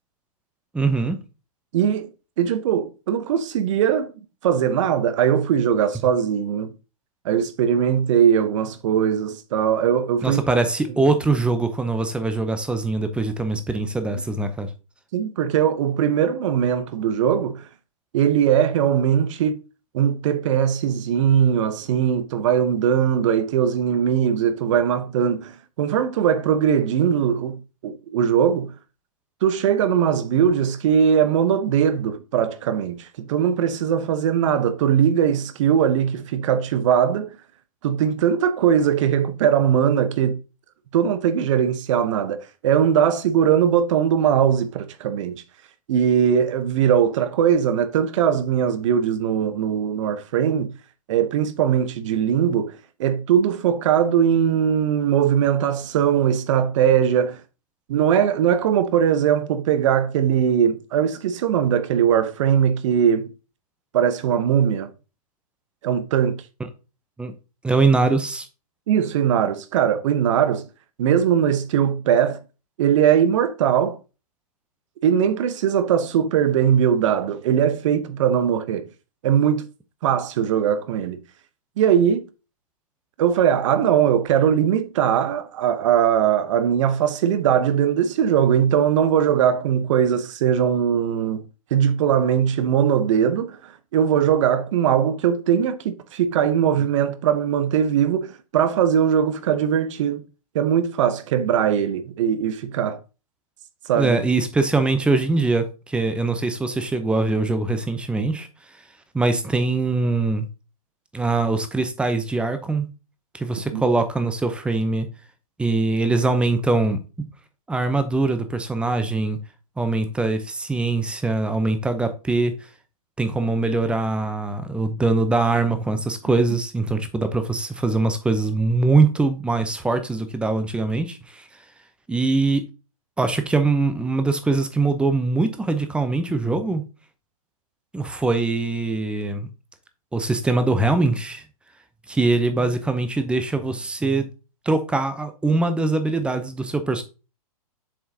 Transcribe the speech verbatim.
Uhum. E, e, tipo, eu não conseguia fazer nada. Aí eu fui jogar sozinho. Aí eu experimentei algumas coisas, tal. Eu, eu Nossa, fui, parece outro jogo quando você vai jogar sozinho depois de ter uma experiência dessas, né, cara? sim, porque o, o primeiro momento do jogo, ele é realmente um TPSzinho, assim, tu vai andando, aí tem os inimigos, aí tu vai matando. Conforme tu vai progredindo o, o, o jogo, tu chega numas builds que é monodedo praticamente, que tu não precisa fazer nada, tu liga a skill ali que fica ativada, tu tem tanta coisa que recupera mana que tu não tem que gerenciar nada, é andar segurando o botão do mouse praticamente. E vira outra coisa, né? Tanto que as minhas builds no, no, no Warframe, é, principalmente de Limbo, é tudo focado em movimentação, estratégia. Não é, não é como, por exemplo, pegar aquele. Eu esqueci o nome daquele Warframe que parece uma múmia. É um tanque. Hum. É o Inarius. Isso, o Inarius. Cara, o Inarius, mesmo no Steel Path, ele é imortal e nem precisa estar super bem buildado. Ele é feito para não morrer. É muito fácil jogar com ele. E aí, eu falei, ah, não, eu quero limitar a, a, a minha facilidade dentro desse jogo. Então, eu não vou jogar com coisas que sejam ridiculamente monodedo. Eu vou jogar com algo que eu tenha que ficar em movimento para me manter vivo, para fazer o jogo ficar divertido. É muito fácil quebrar ele e, e ficar, sabe? É, e especialmente hoje em dia, que eu não sei se você chegou a ver o jogo recentemente, mas tem ah, os cristais de Archon que você coloca no seu frame e eles aumentam a armadura do personagem, aumenta a eficiência, aumenta H P, tem como melhorar o dano da arma com essas coisas, então tipo dá pra você fazer umas coisas muito mais fortes do que dava antigamente. E acho que é um- uma das coisas que mudou muito radicalmente o jogo foi o sistema do Helminth, que ele basicamente deixa você trocar uma das habilidades do seu personagem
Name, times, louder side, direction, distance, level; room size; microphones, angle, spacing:
voice 1, 0.7-1.2 10.2-14.7 67.2-67.3 67.6-68.5 104.0-108.5 109.1-110.5 111.1-112.9 113.3-115.1 115.6-117.3 117.7-119.4 119.8-122.6 123.2-131.4 132.1-132.6 133.2-136.8 137.9-139.5 140.1-141.4 142.1-144.3 144.7-147.0, right 3 dB, 5° right, 0.7 m, -22 dB
voice 2, 1.7-2.1 2.4-4.1 4.4-6.7 7.2-10.4 15.1-17.6 18.1-19.6 19.9-25.5 25.8-28.7 29.4-37.3 37.8-40.4 40.9-42.4 42.6-45.4 45.9-50.7 51.1-52.7 53.0-57.4 57.9-63.3 63.9-64.9 65.8-66.4 68.9-70.6 71.0-72.4 72.8-74.0 75.0-78.8 79.2-79.6 80.0-81.2 81.8-82.2 83.2-91.4 91.7-93.6 93.9-100.2 100.5-103.0 103.9-104.2 113.7-113.8, right 8 dB, 55° right, 0.9 m, -20 dB
7.3 x 4.6 x 2.8 m
hypercardioid pair, 135°, 19 cm